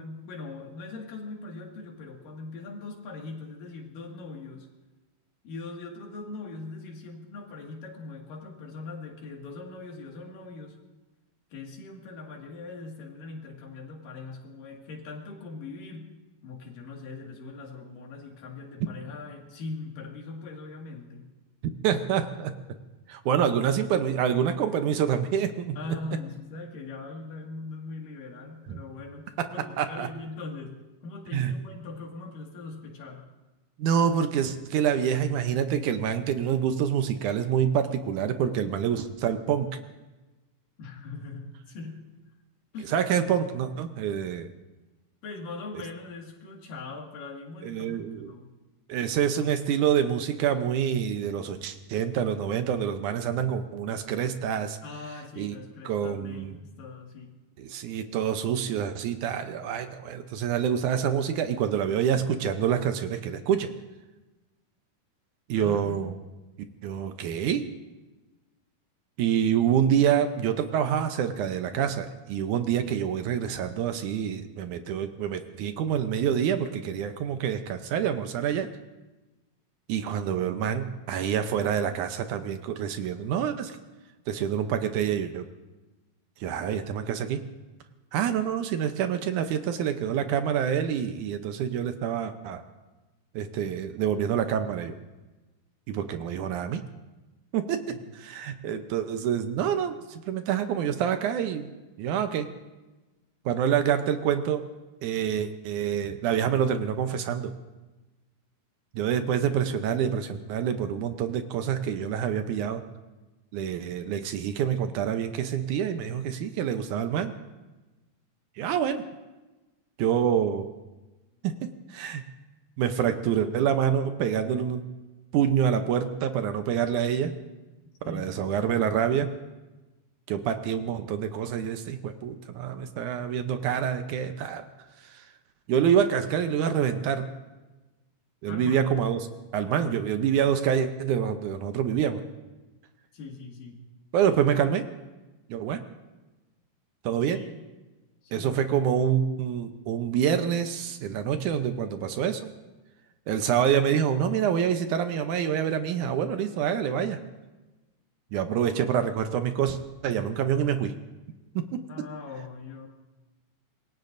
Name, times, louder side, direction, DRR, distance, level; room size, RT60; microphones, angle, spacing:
voice 1, 0.0-4.7 5.4-10.8 11.5-16.1 16.4-21.3 25.8-30.8 31.0-33.3 40.8-42.0 42.7-42.9 45.2-48.5 54.8-57.3 65.6-66.1 97.9-98.0 128.0-128.5 138.5-138.9 143.1-143.8 147.2-147.6 148.2-148.7 161.9-162.9, left 3 dB, 80° left, 0 dB, 3.8 m, -41 dB
voice 2, 21.8-22.5 23.1-25.8 28.7-28.8 29.4-29.5 29.8-30.1 31.3-31.5 33.8-39.7 42.9-44.5 47.6-48.3 48.9-54.8 55.4-55.6 55.9-56.6 57.6-63.7 65.5-66.2 66.8-67.7 69.2-78.7 79.9-83.8 84.3-85.5 86.4-87.4 88.1-92.6 93.3-95.0 95.9-96.8 97.5-97.8 98.2-101.7 102.0-102.5 103.5-104.6 105.0-107.5 108.9-112.8 113.5-117.4 118.6-119.0 120.0-120.7 121.4-122.2 122.8-124.8 125.3-127.3 128.1-129.3 130.3-134.6 135.0-135.2 135.7-137.3 138.4-139.3 139.5-142.2 144.1-144.9 145.5-145.8 147.0-147.4 148.3-152.4 153.3-157.2 158.3-160.9 161.6-162.1, right 8 dB, 75° right, 8 dB, 2.2 m, -27 dB
26.0 x 21.0 x 2.6 m, 1.1 s
omnidirectional pair, 3.8 m